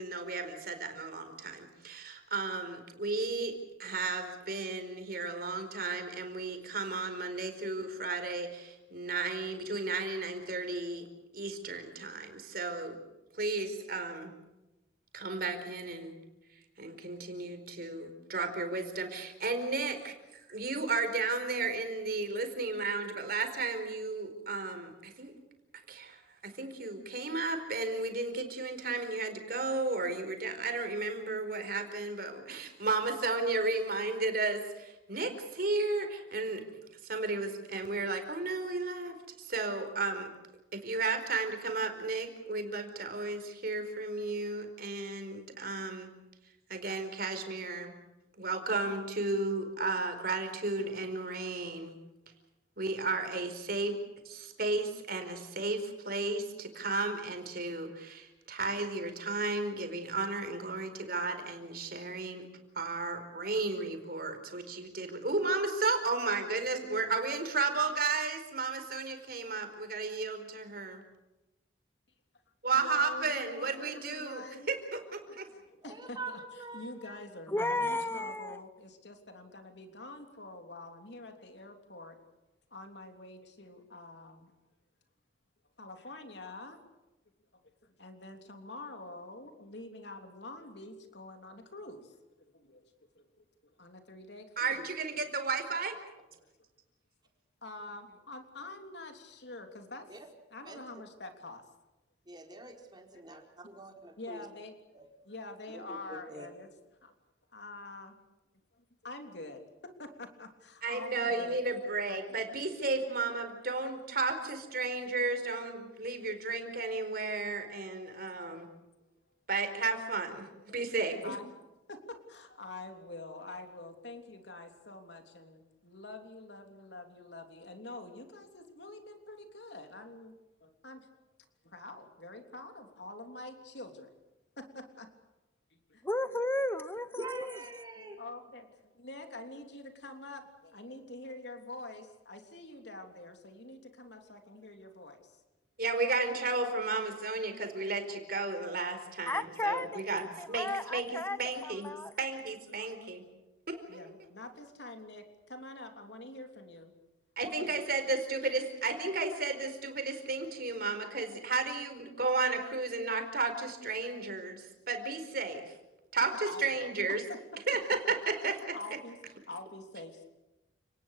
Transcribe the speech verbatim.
No, we haven't said that in a long time. Um, we have been here a long time, and we come on Monday through Friday, nine between nine and nine thirty Eastern time. So please um, come back in and and continue to drop your wisdom. And Nick, you are down there in the listening lounge, but last time you, um, I think. I think you came up and we didn't get you in time and you had to go, or you were down. I don't remember what happened, but Mama Sonia reminded us, Nick's here. And somebody was, and we were like, oh no, he left. So um, if you have time to come up, Nick, we'd love to always hear from you. And um, again, Kashmir, welcome to uh, Gratitude and Rain. We are a safe space and a safe place to come and to tithe your time, giving honor and glory to God and sharing our rain reports, which you did with, oh, Mama So, oh my goodness, we're, are we in trouble, guys? Mama Sonia came up. We got to yield to her. What happened? What did we do? You guys are not in trouble. It's just that I'm going to be gone for a while. I'm here at the airport on my way to um, California, and then tomorrow leaving out of Long Beach, going on a cruise, on a three-day cruise. Aren't you going to get the Wi-Fi? Um, I'm, I'm not sure, because that's, I don't know how much that costs. Yeah, they're expensive now. I'm going on a cruise. Yeah, they, yeah, they are. And it's, uh, I'm good. I know you need a break, but be safe, Mama. Don't talk to strangers. Don't leave your drink anywhere, and um, but have fun. Be safe. I will. I will. Thank you guys so much, and love you, love you, love you, love you. And no, you guys have really been pretty good. I'm, I'm proud, very proud of all of my children. Woohoo! Woohoo! Okay. Nick, I need you to come up. I need to hear your voice. I see you down there, so you need to come up so I can hear your voice. Yeah, we got in trouble from Mama Sonia because we let you go the last time. So we got spank, spanky, spanky, spanky, spanky. Yeah, not this time, Nick. Come on up. I want to hear from you. I think I said the stupidest. I think I said the stupidest thing to you, Mama. Because how do you go on a cruise and not talk to strangers? But be safe. Talk to strangers. I'll, be, I'll be safe.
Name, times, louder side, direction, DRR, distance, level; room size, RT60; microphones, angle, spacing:
voice 1, 0.0-11.1 11.3-13.0 13.4-14.3 15.1-16.1 16.8-20.1 20.5-25.3 25.9-36.6 37.0-40.3 40.7-46.1 46.7-47.9 48.4-51.9 52.8-54.0 54.2-62.5 62.7-71.0 72.6-75.5 94.6-96.0 110.8-118.7 119.5-121.4 145.8-151.9 152.2-153.2 153.7-154.0 157.4-165.8 166.1-167.2 167.7-168.8, right 3 dB, 55° right, 6 dB, 4.7 m, -33 dB
voice 2, 72.8-74.7 75.5-76.4 76.7-82.2 82.7-84.5 85.8-86.8 87.5-92.8 93.1-94.8 97.6-100.2 100.5-101.6 103.1-103.4 104.2-104.7 105.2-106.7 107.0-107.1 107.5-108.1 108.7-109.6 110.0-111.6 112.1-112.4 120.7-120.8 121.2-121.4 121.9-131.1 131.6-134.1 134.6-135.1 135.7-136.0 137.1-137.2 137.9-145.3 149.9-150.1 152.7-152.8 153.3-153.4 153.9-156.9 157.4-157.8 166.4-166.9 168.7-169.2 169.5-170.2, left 2 dB, 70° left, 5 dB, 3.4 m, -46 dB
voice 3, 75.8-77.2 100.1-100.2 100.6-100.8 102.3-104.5 104.9-105.1 105.7-106.5 137.2-138.1, right 2 dB, 25° right, 2 dB, 4.6 m, -45 dB
voice 4, 77.5-78.6 136.0-137.6 149.3-149.9 150.1-151.4 151.6-152.1, left 1 dB, 15° left, 13 dB, 0.9 m, -33 dB
30.0 x 19.5 x 6.7 m, 1.0 s
head